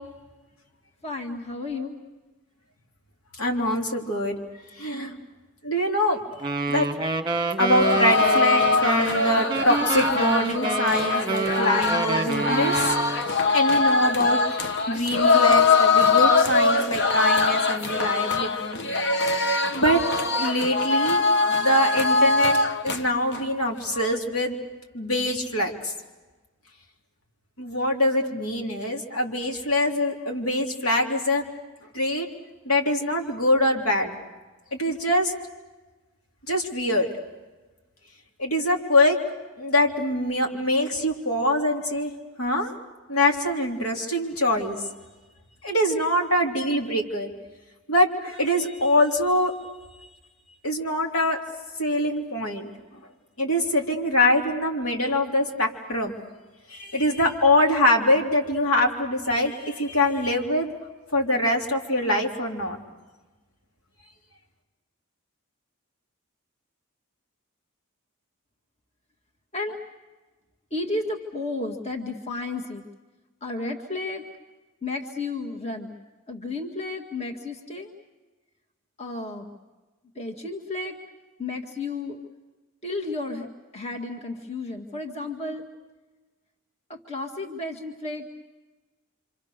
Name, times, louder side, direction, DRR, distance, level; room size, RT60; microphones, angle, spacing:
voice 1, 1.0-1.9 69.5-69.8 70.7-72.8 73.4-74.3 74.8-76.0 76.3-77.9 79.0-79.5 80.2-81.0 81.4-82.2 82.8-83.5 83.7-85.7 86.9-88.3, left 2 dB, 30° left, 2 dB, 1.9 m, -32 dB
voice 2, 3.4-4.4 4.8-5.1 5.6-6.2 6.7-6.9 7.6-13.0 13.5-18.8 19.7-20.0 20.4-21.2 21.5-24.6 24.9-25.9 27.6-31.4 31.9-32.3 32.7-34.1 34.7-35.3 36.5-37.1 38.4-39.2 39.6-42.1 42.4-42.7 43.1-44.8 45.6-47.3 47.9-49.5 50.6-51.4 51.8-52.7 53.4-56.2 56.7-60.7 61.1-62.8, left 1 dB, 85° left, 1 dB, 3.5 m, -24 dB
sound 1, 6.4-13.2, right 3 dB, 20° right, 1.3 m, -27 dB
sound 2, 7.8-23.0 23.3-23.4 23.7-24.2, left 3 dB, 55° left, 1.3 m, -22 dB
27.5 x 26.5 x 6.7 m, 1.2 s
head